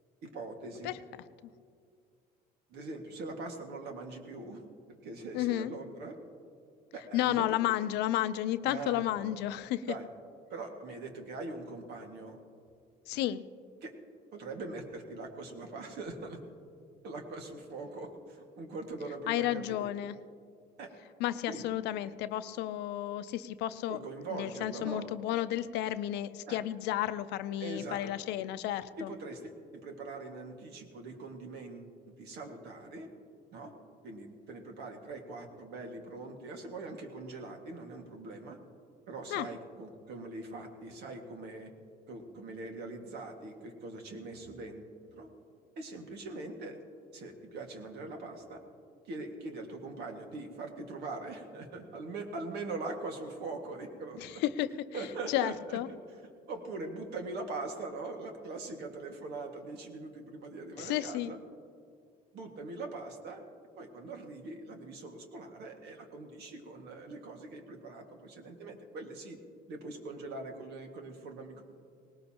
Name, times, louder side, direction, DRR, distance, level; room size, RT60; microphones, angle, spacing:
voice 1, 0.2-0.9 2.7-4.6 5.0-6.2 6.9-7.6 8.6-9.1 9.8-10.1 10.5-12.4 13.8-13.9 14.3-16.4 17.0-19.9 20.8-20.9 21.5-21.7 23.9-25.0 26.5-26.6 27.6-28.1 29.0-31.9 32.2-33.1 33.5-33.7 34.0-38.6 39.1-41.7 42.1-45.3 45.8-46.8 47.1-48.6 49.1-54.4 54.9-61.4 62.3-63.4 63.8-69.4 69.7-71.6, right 3 dB, 75° right, 3 dB, 1.9 m, -42 dB
voice 2, 5.3-5.7 7.1-9.9 13.1-13.4 19.3-20.2 21.2-24.0 24.3-29.1 39.3-39.5 54.2-55.9 60.8-61.3, left 13 dB, 85° left, 13 dB, 0.6 m, -32 dB
19.0 x 18.5 x 2.9 m, 2.2 s
cardioid pair, 110°, 17 cm